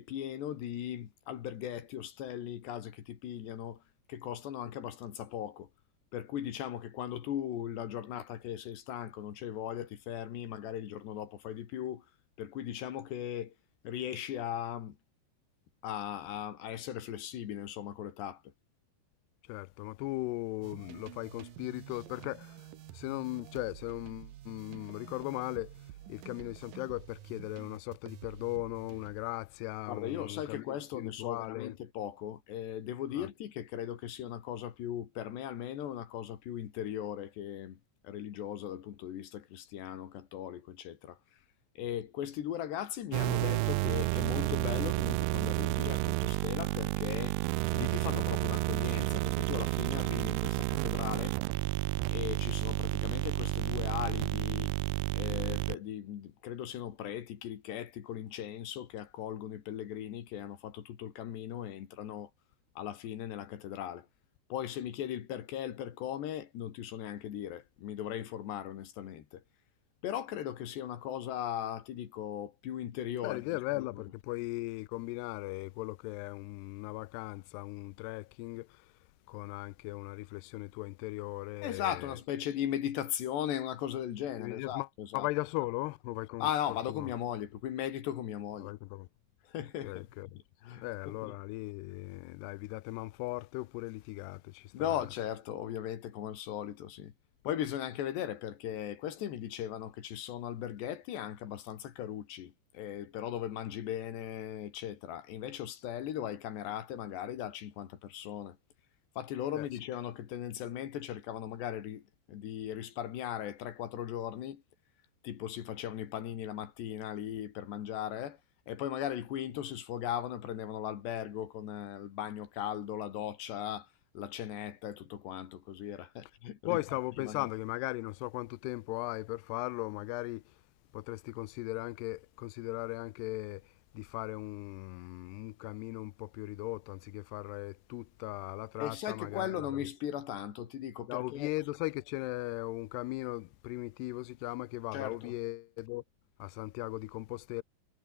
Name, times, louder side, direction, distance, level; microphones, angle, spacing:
voice 1, 0.0-3.8 4.1-5.7 6.1-12.1 12.4-13.5 13.8-15.0 15.8-18.4 29.9-37.8 38.0-41.2 41.8-47.4 47.7-51.4 52.1-54.7 55.1-62.3 62.8-64.1 64.5-69.4 70.0-73.4 73.8-74.0 81.6-85.3 86.4-88.7 89.5-90.1 90.6-91.3 94.7-97.1 97.4-108.6 109.2-112.0 112.3-114.6 115.2-118.4 118.7-123.9 124.1-126.8 127.2-127.5 138.8-141.5 144.9-145.3, left 11 dB, 65° left, 4.3 m, -38 dB
voice 2, 19.4-22.7 22.9-31.7 33.1-33.3 73.2-78.9 79.3-82.2 84.4-84.9 85.1-87.1 88.6-89.1 89.8-90.4 90.8-95.0 109.6-109.7 126.7-130.6 130.9-139.9 141.1-146.0 146.4-147.6, left 20 dB, 85° left, 2.5 m, -38 dB
sound 1, 20.6-29.3, right 14 dB, 70° right, 2.1 m, -50 dB
sound 2, 43.1-55.8, right 22 dB, 90° right, 3.0 m, -31 dB
omnidirectional pair, 5.4 m